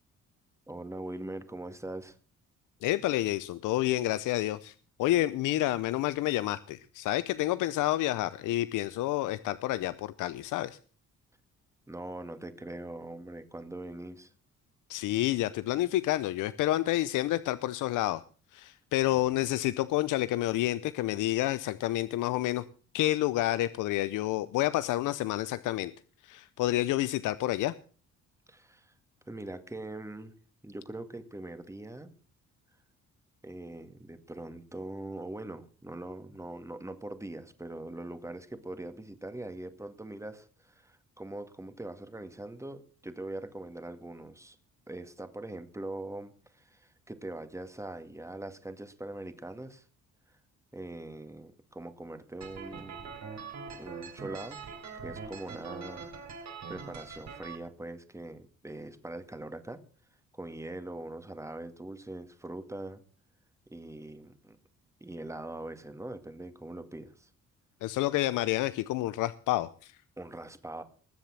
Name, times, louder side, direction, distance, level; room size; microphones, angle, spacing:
voice 1, 0.7-2.2 11.9-14.3 19.1-19.5 28.5-28.9 29.3-30.3 30.6-32.1 33.4-44.6 44.9-49.8 50.7-53.2 53.8-54.6 55.0-56.1 56.7-59.8 60.3-63.0 63.7-64.6 65.0-67.3 70.2-70.8, right 2 dB, 10° right, 2.1 m, -42 dB
voice 2, 2.8-10.8 14.9-18.2 18.5-22.6 22.9-25.9 26.2-27.7 67.8-70.0, left 15 dB, 90° left, 0.7 m, -29 dB
sound 1, 52.4-57.6, right 5 dB, 65° right, 3.9 m, -43 dB
20.0 x 7.5 x 7.4 m
cardioid pair, 90°, 30 cm